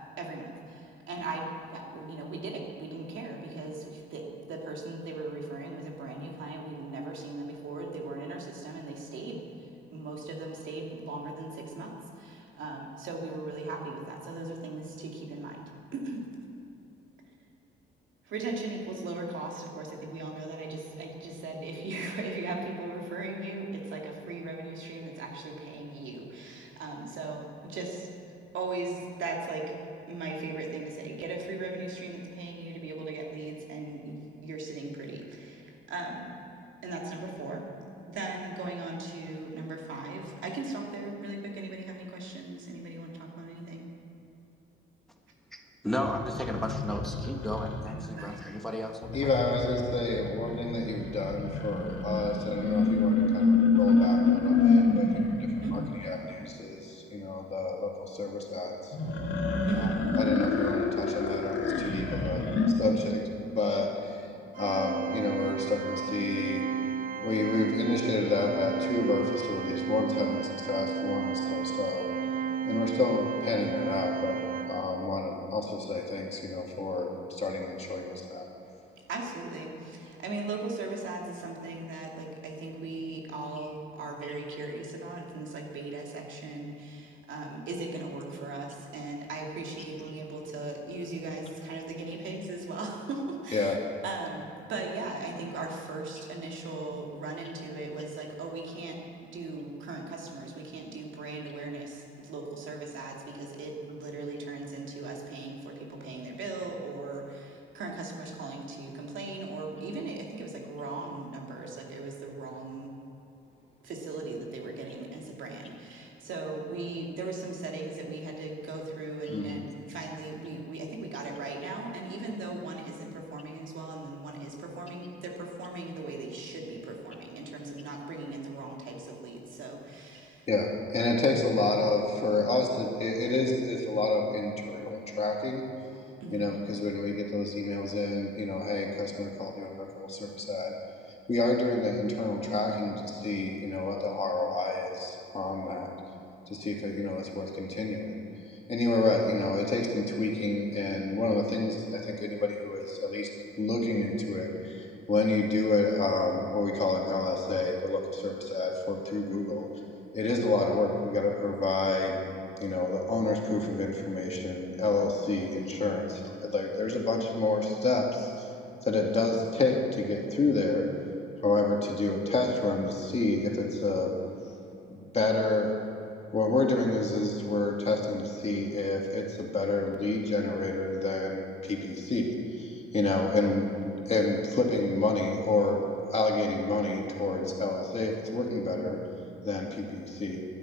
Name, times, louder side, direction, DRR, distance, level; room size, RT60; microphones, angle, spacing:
voice 1, 0.2-15.6 15.9-16.2 18.2-28.1 28.5-29.7 30.1-36.3 36.8-37.6 38.1-43.9 48.2-48.4 55.6-55.8 59.7-59.9 79.1-93.7 94.0-99.0 99.3-112.9 113.8-130.5 136.2-136.4 165.3-165.5, right 3 dB, 75° right, 0 dB, 2.6 m, -38 dB
voice 2, 45.5-49.3, left 1 dB, ahead, 2 dB, 1.5 m, -34 dB
sound 1, 46.0-48.0 49.0-55.8 58.9-62.7, left 4 dB, 70° left, 2.0 m, -27 dB
voice 3, 49.1-58.9 59.8-64.3 64.6-66.7 67.2-72.1 72.6-74.4 74.7-78.5 93.5-93.8 119.3-119.7 130.5-135.6 136.3-140.8 141.3-145.9 146.5-148.2 148.5-159.7 160.1-162.2 162.6-168.5 168.8-170.9 171.4-174.1 174.9-175.7 176.3-185.8 186.1-189.0 189.4-190.4, left 2 dB, 35° left, 0 dB, 2.6 m, -29 dB
Organ, 64.5-75.3, right 7 dB, 45° right, 0.5 m, -33 dB
12.0 x 11.0 x 8.8 m, 2.9 s
cardioid pair, 90°, 20 cm